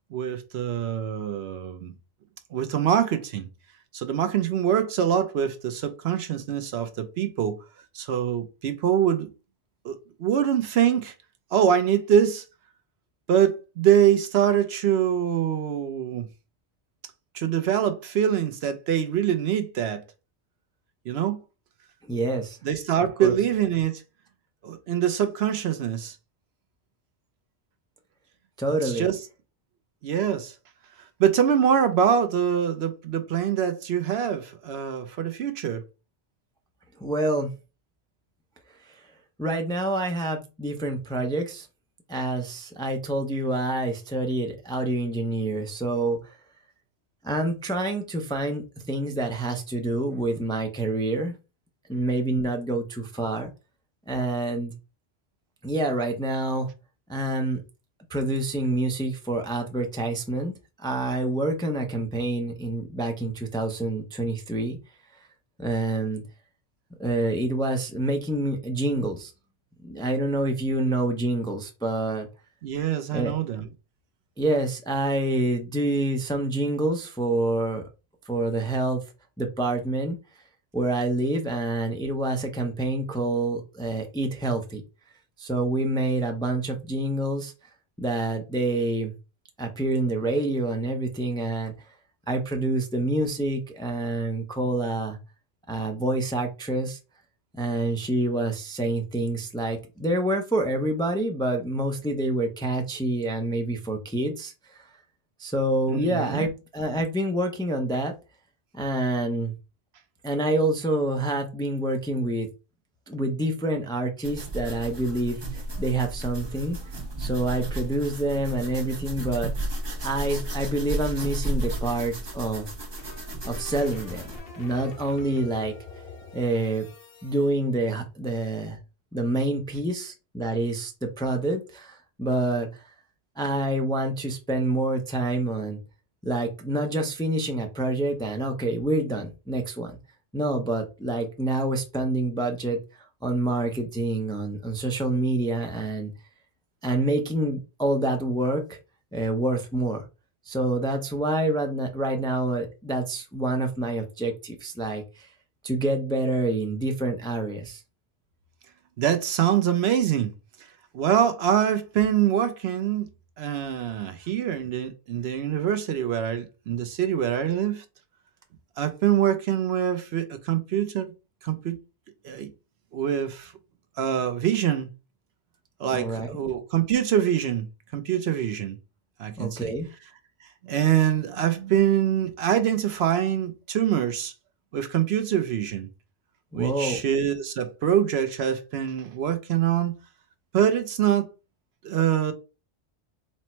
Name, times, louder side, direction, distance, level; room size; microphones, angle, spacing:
voice 1, 0.1-1.9 2.5-3.5 3.9-7.6 7.9-9.3 9.8-11.1 11.5-12.4 13.3-16.3 17.3-20.0 21.1-21.4 22.6-24.0 24.6-26.2 28.8-29.2 30.0-30.5 31.2-35.8 72.6-73.7 105.9-106.5 159.0-160.3 160.9-163.1 163.4-167.8 168.8-171.1 171.4-171.8 172.2-172.5 172.9-173.5 174.0-174.9 175.8-177.7 177.9-178.8 179.2-179.7 180.6-184.3 184.7-185.9 186.5-190.0 190.5-191.3 191.8-192.3, right 9 dB, 70° right, 0.8 m, -24 dB
voice 2, 22.0-22.6 23.2-23.4 28.6-29.1 37.0-37.5 38.8-39.1 39.4-41.7 42.1-46.4 47.2-51.4 51.9-53.5 54.1-54.7 55.6-56.7 57.1-57.6 58.1-60.5 60.8-64.8 65.6-66.2 67.0-69.3 69.8-72.3 73.1-73.3 74.4-77.8 78.2-79.0 79.4-80.2 80.7-84.8 85.4-87.5 88.0-89.1 89.6-91.7 92.3-95.2 95.7-97.0 97.5-104.9 105.4-108.1 108.7-109.5 110.2-112.5 113.1-116.8 117.2-119.7 120.0-122.7 123.4-124.2 124.6-125.7 126.3-126.9 127.2-128.8 129.1-132.9 133.4-135.8 136.2-140.0 140.3-146.1 146.8-148.8 149.1-150.0 150.5-155.3 155.6-157.8 175.9-176.4 179.4-179.9 186.5-187.0, right 2 dB, 5° left, 0.4 m, -27 dB
sound 1, 114.2-124.4, right 1 dB, 25° right, 0.7 m, -33 dB
sound 2, 122.9-127.5, left 4 dB, 60° left, 1.0 m, -45 dB
4.3 x 2.1 x 4.3 m
omnidirectional pair, 1.1 m